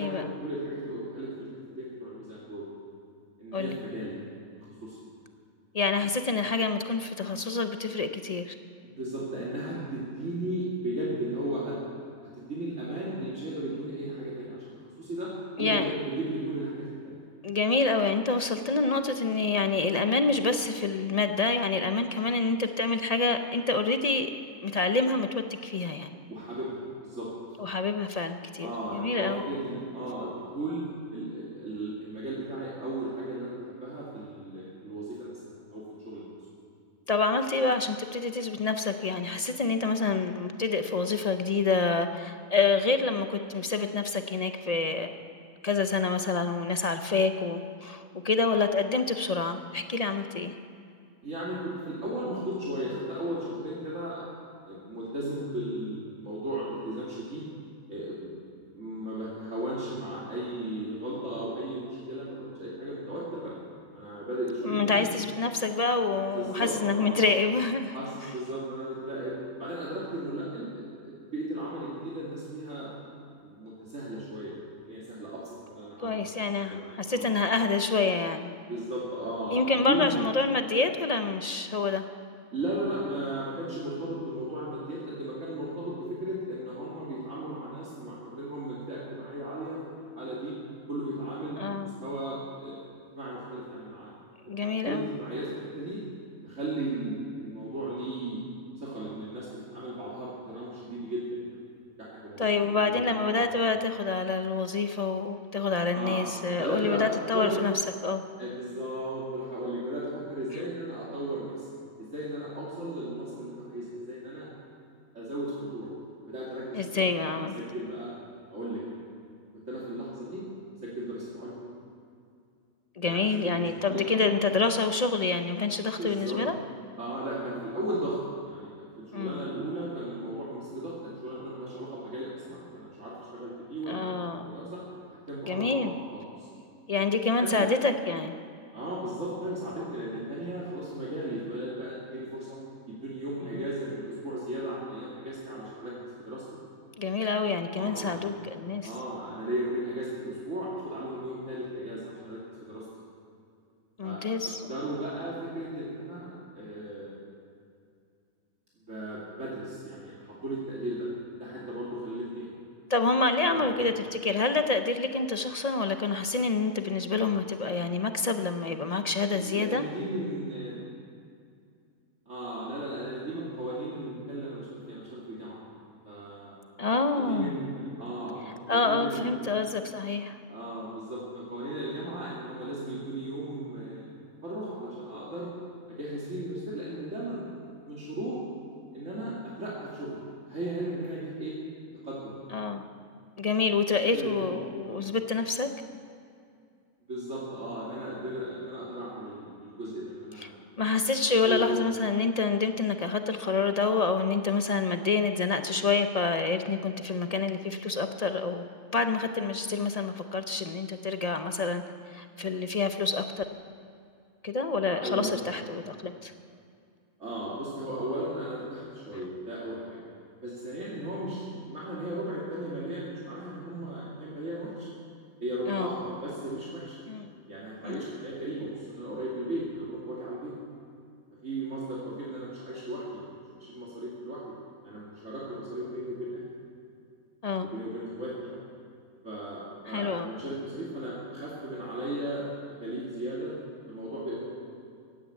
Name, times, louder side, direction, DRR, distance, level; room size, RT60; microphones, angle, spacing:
voice 1, 0.0-1.5 1.8-2.6 3.4-4.2 4.6-5.0 8.8-11.8 12.3-15.3 15.6-17.2 26.3-27.3 28.6-30.8 31.1-35.3 35.7-36.3 51.2-54.3 54.6-57.5 57.9-58.4 58.7-63.6 63.9-65.1 66.3-67.2 67.8-73.1 73.4-74.6 74.8-76.2 76.7-77.4 78.7-80.1 82.5-90.5 90.9-92.8 93.1-94.1 94.6-96.0 96.4-98.4 98.8-101.4 102.0-103.5 105.9-106.2 106.6-107.1 107.3-107.6 108.4-111.7 112.0-114.5 115.1-115.9 116.3-117.0 117.3-118.1 118.5-119.0 119.7-120.4 120.8-121.5 123.0-124.3 125.8-126.4 127.0-134.8 135.3-136.5 137.4-137.7 138.7-142.6 142.9-146.4 147.7-148.4 148.8-152.8 154.0-157.2 158.9-161.1 161.4-162.5 163.5-163.7 169.3-170.8 172.3-175.6 176.0-176.5 177.1-179.5 180.5-184.1 184.4-185.5 185.9-188.4 188.9-191.5 192.0-192.4 194.1-194.6 194.9-195.1 197.1-200.6 201.4-201.8 214.9-215.6 217.2-220.0 220.4-224.9 225.4-227.0 227.5-230.5 231.4-234.4 234.8-236.4 237.6-238.6 239.2-242.4 242.8-243.5 243.9-244.5, right 1 dB, 60° right, -7 dB, 2.8 m, -35 dB
voice 2, 5.7-8.5 15.6-15.9 17.4-24.3 24.6-26.1 27.6-29.4 37.1-45.2 45.6-50.5 64.6-67.9 68.2-68.3 76.0-78.5 79.5-82.0 91.6-92.0 94.5-95.1 102.4-107.7 108.0-108.2 116.7-117.5 123.0-126.5 129.1-129.5 133.9-134.5 135.5-135.9 136.9-138.3 143.5-143.6 147.0-148.9 154.0-154.6 162.9-169.8 176.8-177.6 178.7-180.4 192.5-192.8 193.4-195.7 200.4-200.5 200.8-211.8 212.1-213.4 214.4-216.3 225.7-225.9 227.1-227.3 227.8-228.0 237.4-237.7 239.9-240.3, left 4 dB, 45° left, 8 dB, 0.5 m, -27 dB
15.5 x 9.7 x 8.4 m, 2.3 s
omnidirectional pair, 1.4 m